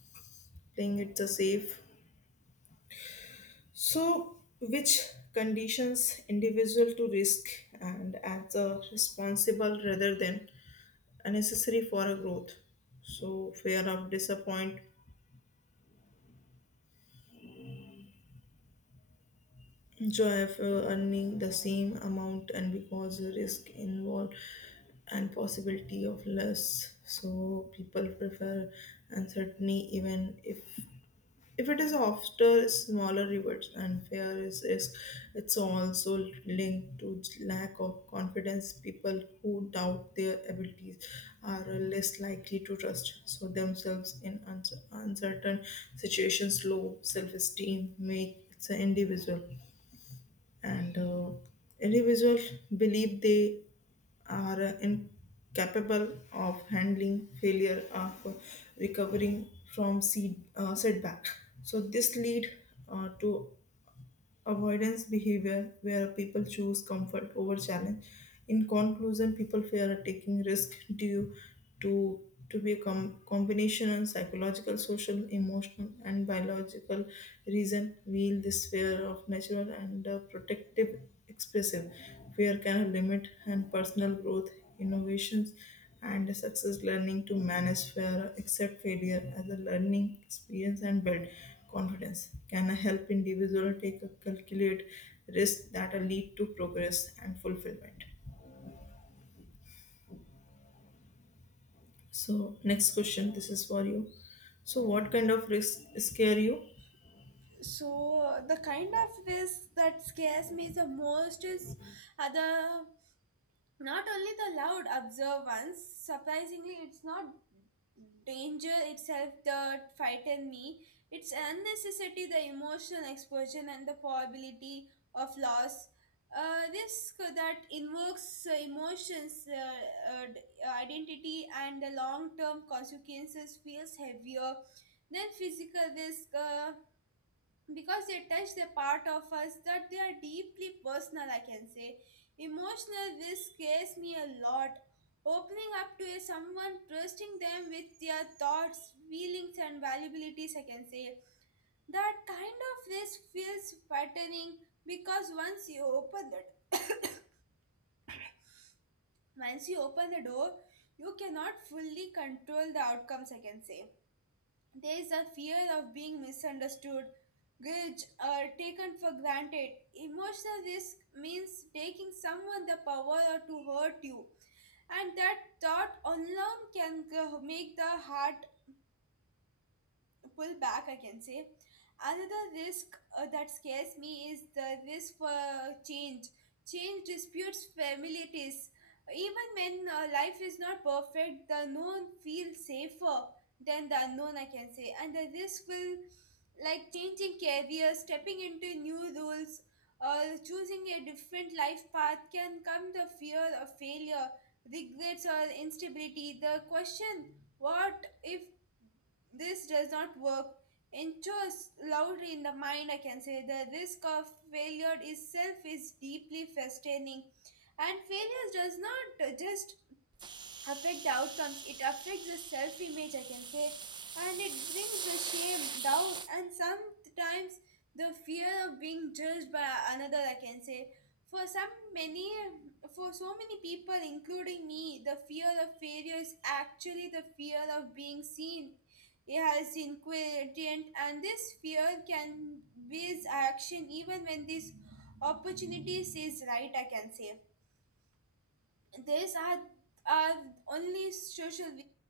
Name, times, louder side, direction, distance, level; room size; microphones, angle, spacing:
voice 1, 0.8-1.8 2.9-4.3 4.6-10.8 11.2-12.6 13.0-14.8 17.3-18.1 20.0-30.8 31.6-48.3 48.6-49.6 50.1-50.2 50.6-51.4 51.8-53.6 54.2-55.1 55.5-62.6 62.9-63.5 64.0-64.1 64.5-71.5 71.8-72.2 72.5-81.1 81.4-98.1 98.4-99.0 99.4-99.8 100.1-100.2 102.1-106.6 107.2-107.3 107.6-107.7, left 3 dB, 35° left, 1.6 m, -33 dB
voice 2, 107.5-112.9 113.8-115.8 116.1-117.3 118.0-120.8 121.1-124.8 125.1-125.8 126.3-134.6 135.1-136.8 137.7-142.0 142.4-144.7 145.2-151.2 151.9-154.6 154.9-156.4 156.7-157.2 158.1-158.7 159.4-160.6 161.0-163.9 164.7-167.1 167.6-174.3 174.6-178.4 180.4-181.4 182.0-182.8 183.1-186.2 186.7-188.6 188.8-193.3 193.6-196.0 196.6-199.6 200.0-204.3 204.7-208.0 208.2-208.4 209.3-210.5 210.9-217.2 217.8-219.6 220.6-223.7 224.2-227.5 227.9-230.9 231.3-247.4 248.9-249.7 250.0-251.8, right 4 dB, 70° right, 2.1 m, -36 dB
sound 1, 220.2-226.3, right 6 dB, 20° right, 0.9 m, -42 dB
16.5 x 8.0 x 9.7 m
head